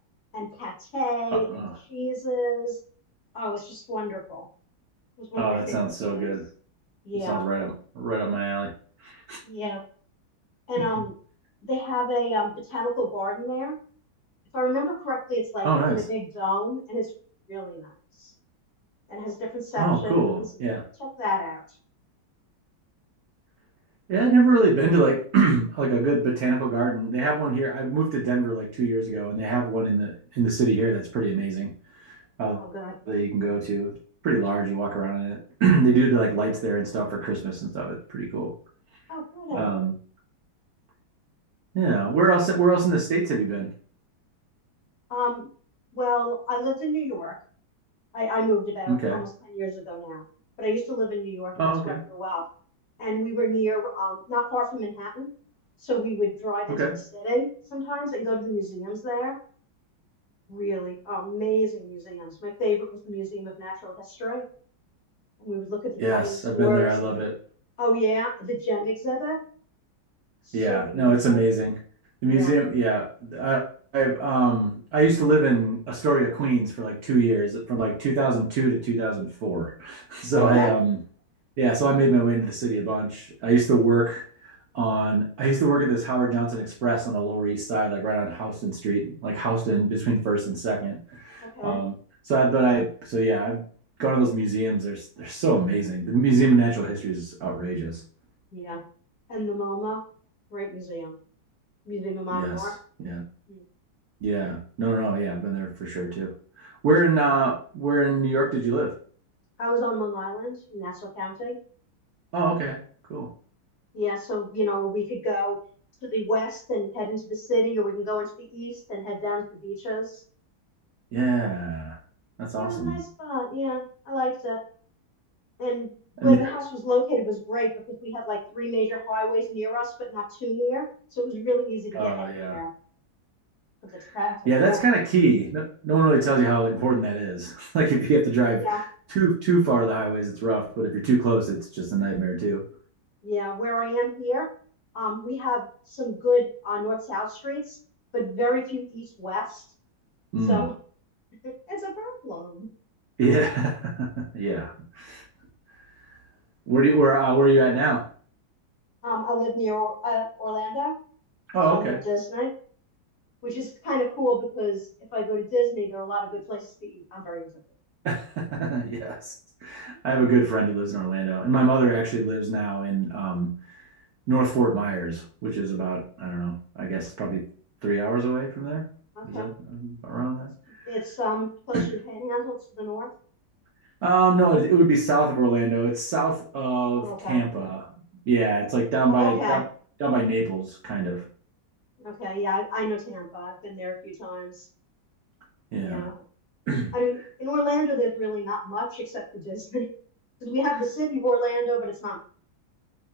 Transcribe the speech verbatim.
and pate uh-huh. and cheeses. Oh, it was just wonderful. It was one oh, that sounds so things. good. Yeah. It sounds right up, right up my alley. Yeah. And um, they have a um, botanical garden there. If I remember correctly, it's like oh, nice. in a big dome, and it's really nice. And it has different sections. Oh, cool. Yeah. Check that out. Yeah, I've never really been to like like a good botanical garden. They have one here. I moved to Denver like two years ago, and they have one in the in the city here that's pretty amazing. Uh, oh, God. That you can go to. It's pretty large. You walk around in it. They do the like lights there and stuff for Christmas and stuff. It's pretty cool. Oh, good. Um, yeah. Where else? Where else in the States have you been? Um. Well, I lived in New York. I, I moved about okay. almost ten years ago now, but I used to live in New York oh, okay. for a while. And we were near, um, not far from Manhattan, so we would drive into okay. the city sometimes and go to the museums there. Really amazing museums. My favorite was the Museum of Natural History. We would look at the yes, I've been there. I love it. Oh yeah, the gem exhibit. So yeah, no, it's amazing. The museum, yeah. yeah. I, I um I used to live in Astoria, Queens for like two years, from like two thousand two to two thousand four. So okay. I um. Yeah, so I made my way into the city a bunch. I used to work on, I used to work at this Howard Johnson Express on the Lower East Side, like right on Houston Street, like Houston between First and Second. Okay. Um, so I, but I, so yeah, I've gone to those museums. They're, they're so amazing. The Museum of Natural History is outrageous. Yeah, and the MoMA, great museum. Museum of Modern Art. Yes, yeah. Mm. Yeah, no, no, yeah, I've been there for sure too. Where in, uh, where in New York did you live? I was on Long Island, in Nassau County. Oh, okay, cool. Yeah, so, you know, we could go to the west and head into the city, or we can go into the east and head down to the beaches. Yeah, that's awesome. It was a nice spot, yeah, I liked it. And where the house was located was great because we had like three major highways near us, but not too near, so it was really easy to get uh, anywhere. Yeah. Yeah, that's kind of key. No, no one really tells you how important that is. Like if you have to drive yeah. too too far to the highways, it's rough. But if you're too close, it's just a nightmare too. Yeah, where I am here, um, we have some good uh, north-south streets, but very few east-west. Mm. So it's a problem. Yeah, yeah. Where do you, where uh, where are you at now? Um, I live near uh, Orlando. Oh, okay. Disney. Which is kind of cool because if I go to Disney, there are a lot of good places to eat. I'm very interested. Yes. I have a good friend who lives in Orlando. And my mother actually lives now in um, North Fort Myers, which is about, I don't know, I guess probably three hours away from there. Okay. Is that um, around that? It's um, closer to Panhandle to the north? Um, no, it, it would be south of Orlando. It's south of okay. Tampa. Yeah, it's like down by, okay. down, down by Naples, kind of. Okay, yeah, I, I know Tampa. I've been there a few times. Yeah. yeah. I mean, in Orlando, there's really not much except for Disney. Because we have the city of Orlando, but it's not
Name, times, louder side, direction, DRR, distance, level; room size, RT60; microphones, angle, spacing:
voice 1, 0.3-2.8 3.3-4.5 5.2-6.3 7.1-7.4 9.4-9.8 10.7-11.1 11.7-13.8 14.5-17.1 17.5-17.9 19.1-20.5 21.0-21.6 32.5-32.9 39.1-39.9 45.1-45.5 45.9-47.3 48.1-50.2 50.6-52.4 53.0-55.3 55.8-56.8 57.1-59.4 60.5-64.5 65.4-67.2 67.8-69.4 70.7-71.4 72.3-72.5 80.3-80.7 91.4-91.8 98.5-98.8 99.3-100.0 100.5-101.1 101.9-102.8 103.5-103.6 109.6-111.6 113.9-115.6 116.0-120.2 122.6-124.6 125.6-125.9 126.2-130.9 131.1-132.7 133.9-134.4 134.7-134.8 138.6-138.8 143.2-144.5 144.9-147.8 148.1-149.6 150.5-150.7 151.4-152.7 159.0-161.0 161.7-162.5 163.4-164.8 165.1-167.5 179.2-179.5 180.9-183.1 187.0-187.4 189.1-189.6 192.0-194.6 195.8-196.2 196.9-199.9 200.4-202.2, equal, 55° left, -3 dB, 1.6 m, -28 dB
voice 2, 1.3-1.7 5.4-6.4 7.1-8.7 9.0-9.4 15.6-16.0 19.8-20.8 24.1-31.7 32.1-32.6 33.1-34.0 34.2-38.5 39.5-39.9 41.7-43.7 48.9-49.2 51.6-52.0 56.7-56.9 66.0-67.3 70.5-71.8 72.2-73.6 73.9-81.0 81.6-92.0 92.2-93.6 94.0-98.0 102.3-102.7 103.0-103.2 104.2-108.9 112.3-112.8 113.1-113.3 121.1-122.0 122.4-123.0 126.2-126.4 131.9-132.6 134.0-134.1 134.5-138.8 139.1-142.6 150.3-150.6 153.2-155.2 156.7-158.0 161.5-162.0 168.0-169.3 169.6-173.8 174.3-177.4 177.8-178.9 179.2-180.5 180.8-180.9 181.7-181.9 184.0-187.9 188.3-189.6 190.0-191.2 195.7-196.1 196.7-196.9, right 3 dB, 65° right, -3 dB, 0.9 m, -24 dB
3.6 x 2.7 x 2.3 m, 0.43 s
omnidirectional pair, 2.2 m